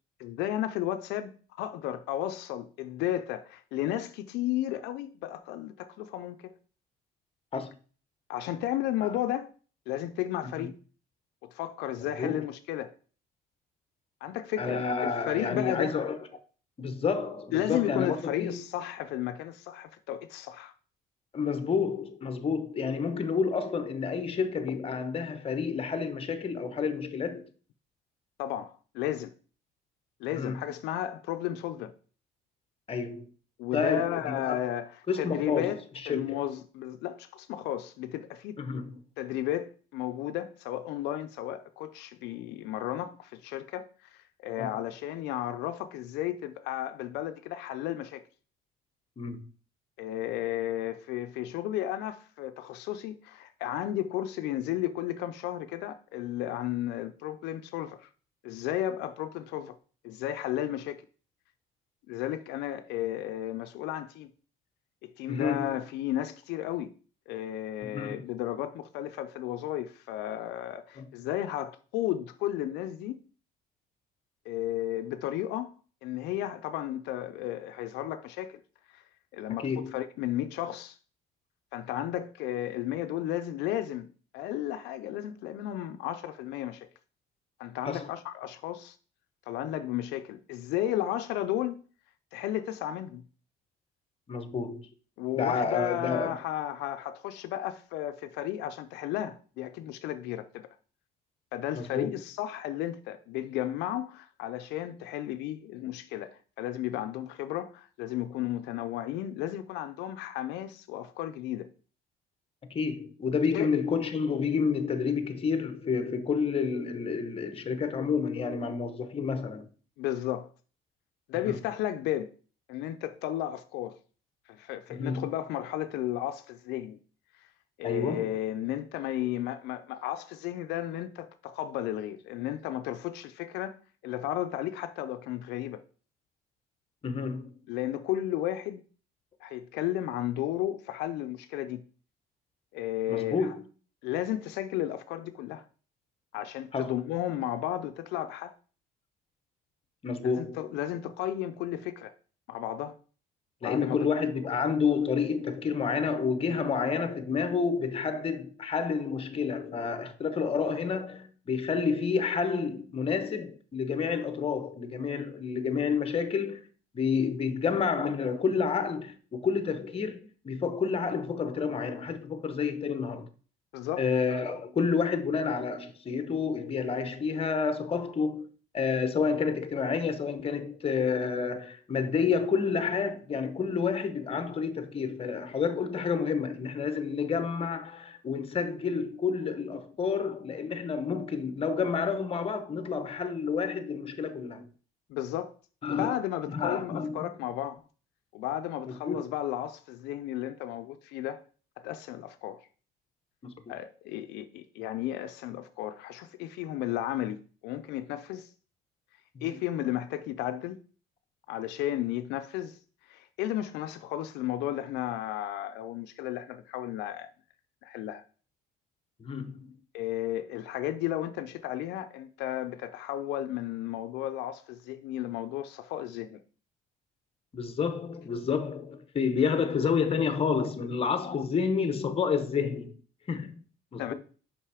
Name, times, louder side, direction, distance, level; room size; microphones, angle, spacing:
voice 1, 0.2-6.5 8.3-9.5 9.9-10.8 11.4-12.9 14.2-16.0 17.5-20.7 28.4-29.3 30.2-31.9 33.6-34.9 35.2-38.6 39.2-48.2 50.0-58.1 58.4-59.8 60.0-61.0 62.1-64.3 65.0-66.9 67.3-73.2 74.5-75.7 76.0-78.6 78.9-79.0 79.3-81.0 81.7-84.1 84.3-86.9 87.6-89.0 89.5-91.8 92.3-93.2 95.2-100.7 101.5-111.7 113.5-113.7 120.0-120.5 121.3-122.3 122.7-124.0 124.5-127.0 127.8-133.8 134.0-135.8 137.7-138.8 139.4-141.8 142.7-143.5 144.0-145.6 146.3-148.5 150.2-152.1 152.5-153.0 153.6-154.1 173.7-174.0 195.1-195.5 195.9-197.8 198.3-201.4 201.8-202.6 203.7-207.4 207.6-208.5 209.4-210.8 211.5-212.8 213.1-217.3 217.8-218.2 219.9-226.4 234.0-234.1, left 13 dB, 90° left, 0.5 m, -33 dB
voice 2, 12.0-12.4 14.6-16.2 16.8-18.6 21.3-27.5 30.3-30.6 32.9-33.3 33.7-34.6 35.1-36.4 38.6-39.0 44.6-44.7 49.2-49.4 65.3-65.8 67.9-68.2 71.0-71.1 79.6-79.9 87.8-88.1 94.3-94.8 95.3-96.4 101.7-102.1 112.7-119.7 121.4-121.6 124.9-125.3 127.8-128.4 137.0-137.6 143.1-143.6 146.7-146.9 150.0-150.7 153.6-166.6 166.9-173.3 174.0-178.5 178.7-194.7 195.8-196.2 196.4-197.3 198.9-199.2 203.4-203.7 209.3-209.6 219.2-219.6 227.5-232.9 233.3-233.6 233.9-234.1, left 6 dB, 35° left, 1.0 m, -29 dB
5.6 x 5.5 x 4.9 m
cardioid pair, 110°, 17 cm